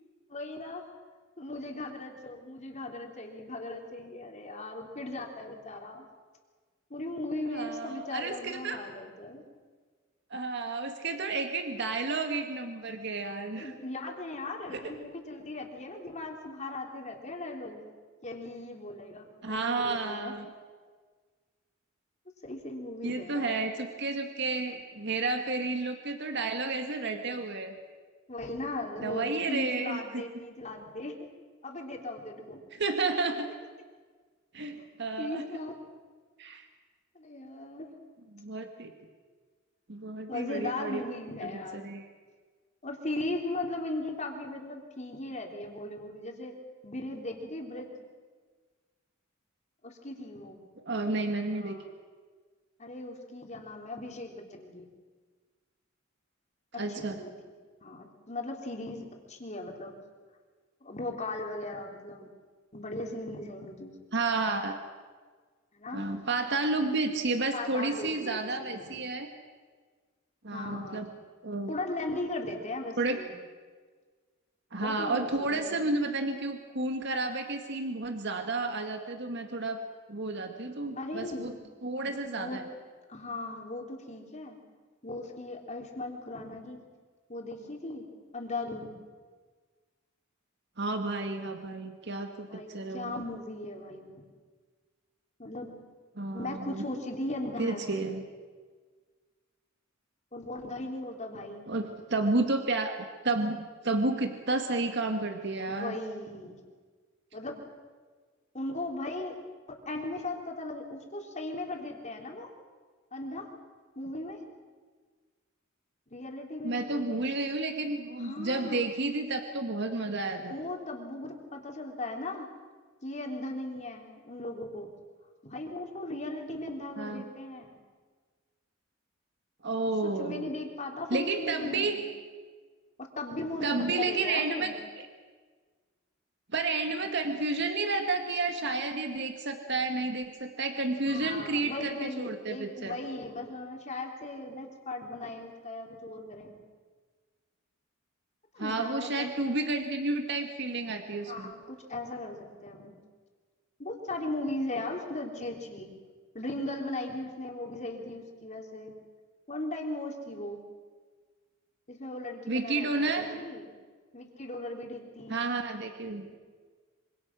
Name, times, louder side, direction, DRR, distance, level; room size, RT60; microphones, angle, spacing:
voice 1, 0.3-0.9 1.4-6.1 6.9-9.4 13.6-17.8 18.2-20.4 22.4-23.7 28.3-31.2 31.6-32.6 34.8-34.9 35.2-35.7 37.1-37.9 40.3-41.9 42.8-46.5 46.8-47.9 49.8-50.6 51.6-51.9 52.8-54.9 56.7-57.3 57.8-59.9 60.8-62.3 62.7-63.9 65.7-66.0 67.5-69.0 70.5-71.1 71.7-73.3 74.8-76.0 81.0-81.6 82.0-82.6 83.1-84.6 85.0-86.8 87.3-88.1 88.3-88.9 92.5-94.3 95.4-95.8 96.3-98.1 100.3-101.7 105.7-106.6 107.3-107.6 108.5-109.4 109.7-112.5 113.1-113.5 114.0-114.4 116.1-117.4 118.2-118.8 120.5-122.5 123.0-124.9 125.4-127.8 130.0-132.0 133.0-134.7 141.1-146.6 148.5-149.3 151.3-152.9 153.8-155.9 156.3-158.9 159.5-160.6 161.9-163.7 164.1-165.4 166.3-166.4, left 2 dB, 35° left, 1 dB, 3.9 m, -38 dB
voice 2, 7.5-8.8 10.3-13.7 14.7-14.8 19.4-20.5 23.0-27.8 29.0-30.2 32.7-33.5 34.5-35.4 36.4-36.7 38.3-38.9 39.9-41.0 41.4-42.1 50.9-51.8 56.8-57.2 64.1-64.8 65.9-69.3 70.4-71.1 71.4-71.7 73.0-73.2 74.7-79.8 80.1-81.5 81.8-82.6 90.8-93.2 96.2-96.8 97.6-98.2 101.7-106.0 116.6-120.6 127.0-127.2 129.6-130.5 131.1-131.9 133.6-134.7 135.0-135.1 136.5-143.0 148.6-151.5 162.5-163.2 165.3-166.3, right 3 dB, 60° right, 5 dB, 2.0 m, -31 dB
26.0 x 26.0 x 6.2 m, 1.5 s
head